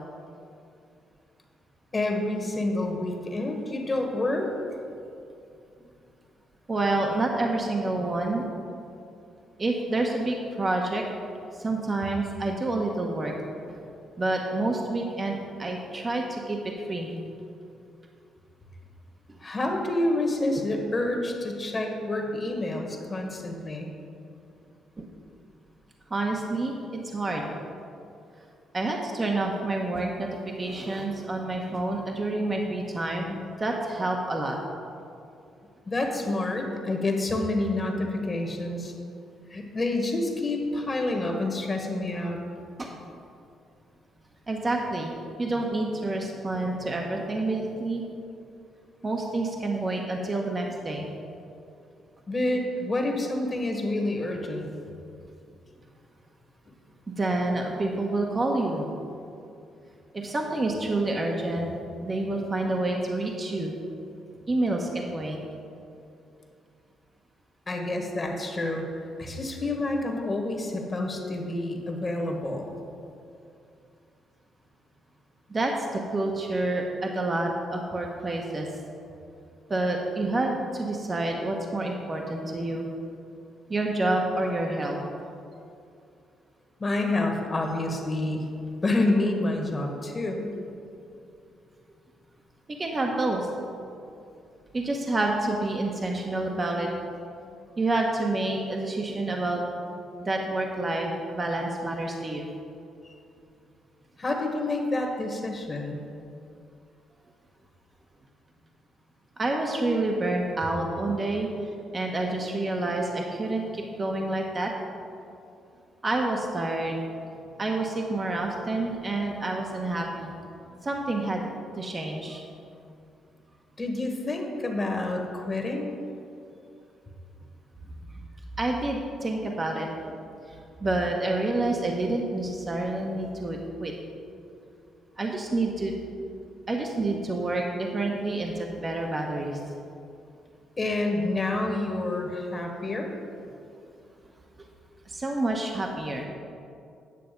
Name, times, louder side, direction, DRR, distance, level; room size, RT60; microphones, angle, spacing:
voice 1, 1.9-4.5 19.4-23.9 35.9-38.9 39.5-42.4 52.3-54.6 67.7-72.7 86.8-88.4 88.8-90.5 97.6-97.7 104.2-106.0 123.8-125.9 140.8-143.1, left 2 dB, 30° left, 2 dB, 1.4 m, -28 dB
voice 2, 6.7-8.4 9.6-11.0 11.6-13.3 14.2-17.2 25.0-25.1 26.1-26.7 27.1-27.5 28.7-34.6 42.8-42.9 44.5-45.1 45.4-48.0 49.0-51.1 57.1-58.9 60.1-61.7 62.0-63.7 64.5-65.4 75.5-78.7 79.7-82.9 83.7-85.0 92.8-93.5 94.7-96.9 97.8-99.6 100.2-102.5 109.4-111.5 111.9-114.7 116.0-116.9 117.6-120.3 120.8-121.5 121.8-122.4 128.1-128.2 128.6-130.2 130.8-133.9 135.2-136.2 136.7-139.6 145.1-146.3, right 2 dB, 30° right, 1 dB, 1.0 m, -28 dB
9.5 x 6.6 x 5.2 m, 2.5 s
cardioid pair, 90°, 0 cm